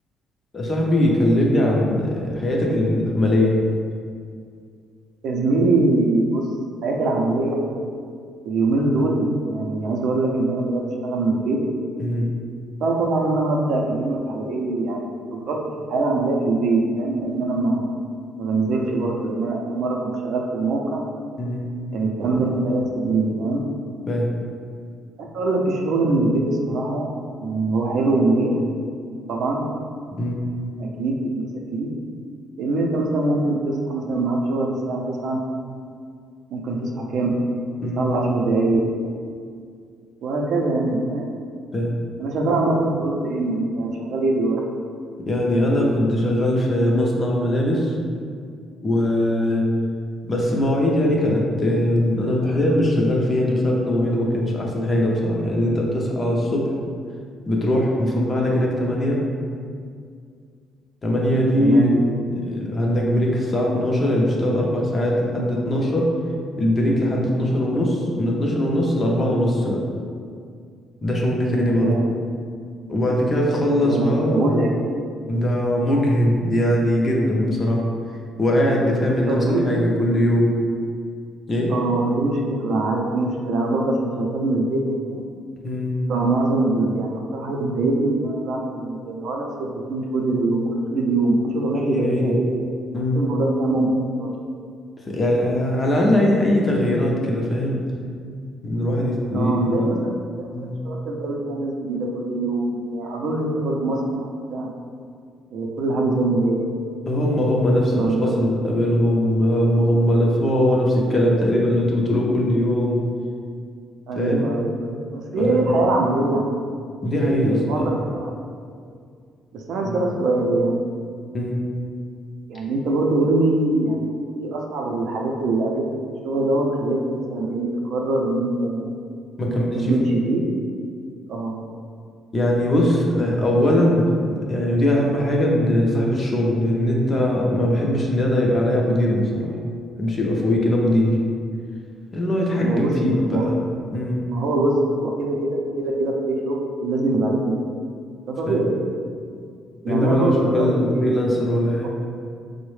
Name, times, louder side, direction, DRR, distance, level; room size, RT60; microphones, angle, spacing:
voice 1, 0.5-3.5 12.0-12.3 21.4-21.6 24.1-24.3 30.2-30.4 37.8-38.0 41.7-41.9 45.3-47.9 48.8-49.7 50.3-56.7 57.5-59.2 61.0-66.1 66.6-69.8 71.0-72.0 72.9-74.7 75.3-77.8 78.4-80.5 81.5-81.7 85.6-85.9 91.8-92.4 92.9-93.3 95.1-97.8 98.6-100.0 100.5-100.7 107.1-113.0 114.1-114.5 115.4-115.6 117.0-118.0 119.8-120.0 121.3-121.6 129.4-130.1 132.3-139.5 140.0-141.2 142.1-143.6 143.9-144.2 148.5-148.6 149.9-151.9, left 1 dB, 25° left, -2 dB, 0.5 m, -21 dB
voice 2, 5.2-6.4 6.8-7.6 8.4-11.6 12.8-15.6 15.9-18.0 18.4-21.0 21.9-23.6 25.3-27.1 27.4-28.6 29.3-29.6 30.8-31.4 31.7-31.9 32.6-35.4 36.5-37.4 38.0-38.8 40.2-41.3 42.2-44.6 61.6-61.9 71.3-72.3 73.8-74.9 79.3-79.8 81.7-85.2 86.1-92.5 93.1-94.4 99.3-100.1 100.4-100.5 100.8-104.7 105.5-106.7 107.9-108.3 114.1-116.6 117.2-118.3 119.5-120.8 122.5-125.8 126.2-129.0 129.5-130.4 131.3-131.6 142.6-143.5 144.3-147.6 148.3-148.7 149.8-151.1, right 2 dB, 65° right, 0 dB, 0.5 m, -23 dB
4.6 x 2.1 x 3.1 m, 2.2 s
cardioid pair, 150°, 0 cm